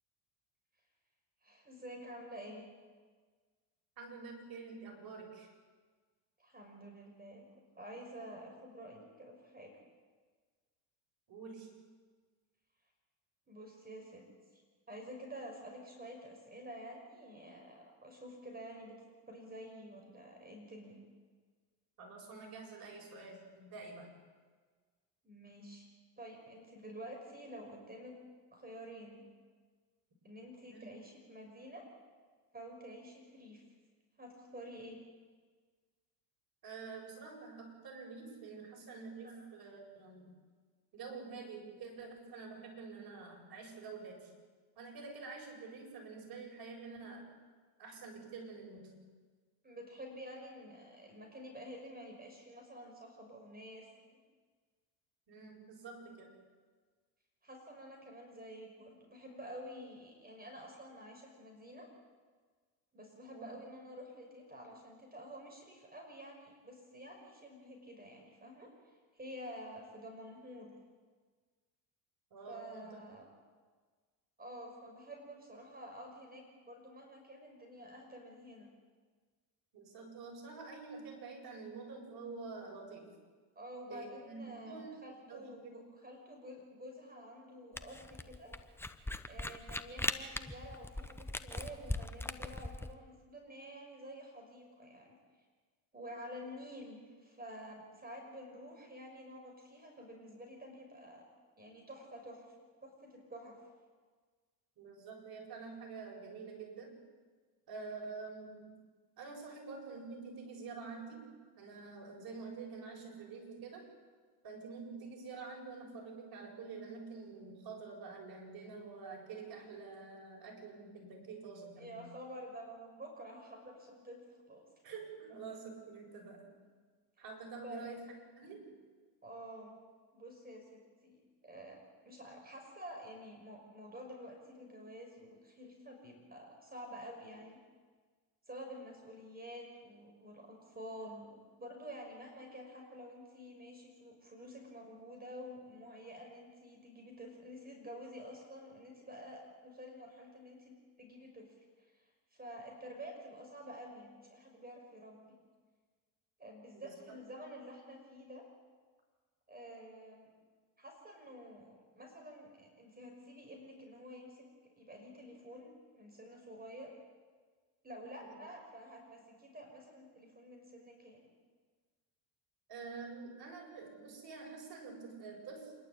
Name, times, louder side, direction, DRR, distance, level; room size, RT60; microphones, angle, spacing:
voice 1, 1.4-2.7 6.4-7.5 7.8-9.8 13.5-14.2 14.5-14.6 14.9-21.0 25.2-25.9 26.2-28.2 28.5-29.3 30.2-31.9 32.5-33.6 34.2-35.0 39.2-39.4 49.6-54.2 57.4-61.9 62.9-70.7 72.5-73.3 74.4-78.7 83.6-88.6 89.3-95.1 95.9-101.2 101.6-102.4 102.8-103.6 121.8-124.6 127.6-127.9 129.2-129.7 130.1-137.6 138.5-155.4 156.4-158.5 159.5-160.3 160.8-164.4 164.8-166.9 167.8-171.3, equal, 20° right, 1 dB, 6.0 m, -50 dB
voice 2, 4.0-5.5 11.3-11.7 22.0-24.1 30.7-30.9 36.6-40.3 40.9-44.3 44.8-47.3 47.8-49.0 55.3-56.3 63.3-63.5 72.3-73.0 79.7-83.1 83.9-84.9 85.3-85.8 104.8-107.0 107.7-108.8 109.2-113.9 114.4-122.1 124.8-126.6 127.2-128.8 156.7-157.2 168.2-168.3 172.7-175.8, right 4 dB, 50° right, 0 dB, 7.7 m, -47 dB
Camera, 87.8-92.9, left 2 dB, 5° left, 1.0 m, -39 dB
27.0 x 12.0 x 8.9 m, 1.5 s
supercardioid pair, 90°, 46 cm